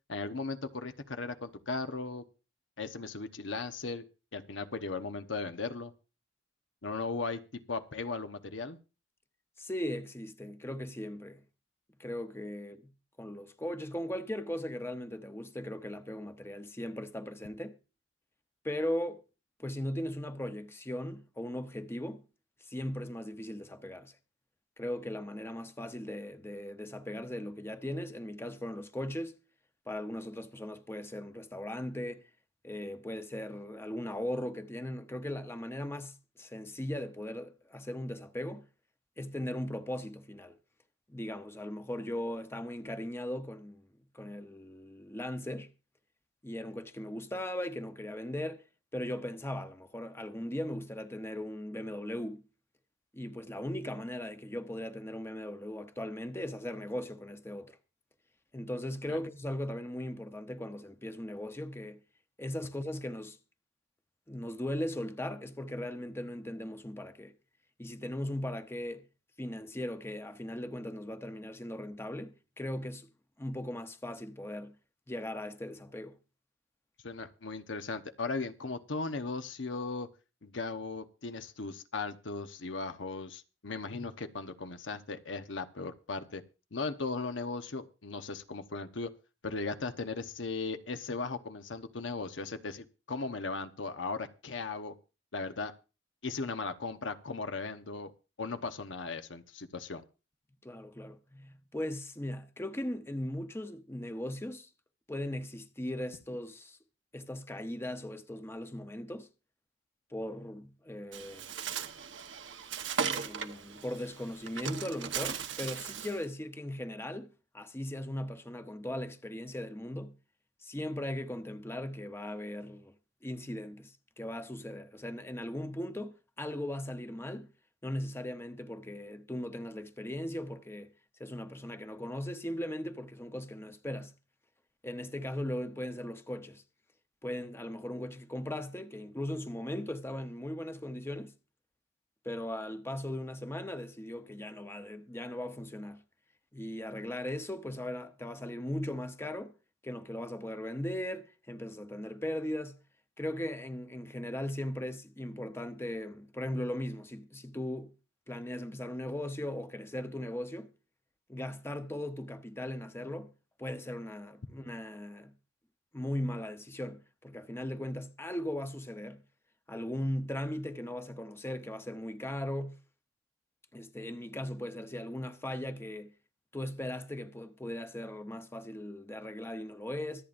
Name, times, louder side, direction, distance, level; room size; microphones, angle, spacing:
voice 1, 0.1-2.2 2.8-4.0 4.3-5.9 6.8-8.8 59.1-59.2 77.0-80.1 80.4-86.4 86.7-89.1 89.4-94.9 95.3-95.7 96.2-98.1 98.4-100.0, left 3 dB, 80° left, 1.0 m, -37 dB
voice 2, 9.6-11.4 12.0-12.9 13.2-17.8 18.6-19.2 19.6-22.2 22.6-24.1 24.8-29.4 29.9-32.2 32.6-38.6 39.2-40.6 41.1-43.9 44.1-45.7 46.4-48.6 48.9-52.4 53.1-57.8 58.5-62.0 62.4-63.4 64.3-67.3 67.8-69.0 69.4-73.1 73.4-74.8 75.1-76.1 100.6-104.7 105.1-106.8 107.1-109.3 110.1-111.5 113.1-117.3 117.5-120.1 120.6-122.9 123.2-127.5 127.8-130.9 131.2-134.1 134.8-136.6 137.2-141.3 142.2-146.0 146.5-149.5 149.8-152.8 153.2-157.9 158.3-160.7 161.3-163.3 163.6-165.3 165.9-169.2 169.7-172.8 173.7-176.1 176.5-180.2, left 1 dB, 15° left, 0.8 m, -38 dB
Bird, 111.1-116.2, right 6 dB, 80° right, 1.0 m, -37 dB
25.0 x 8.8 x 2.6 m
head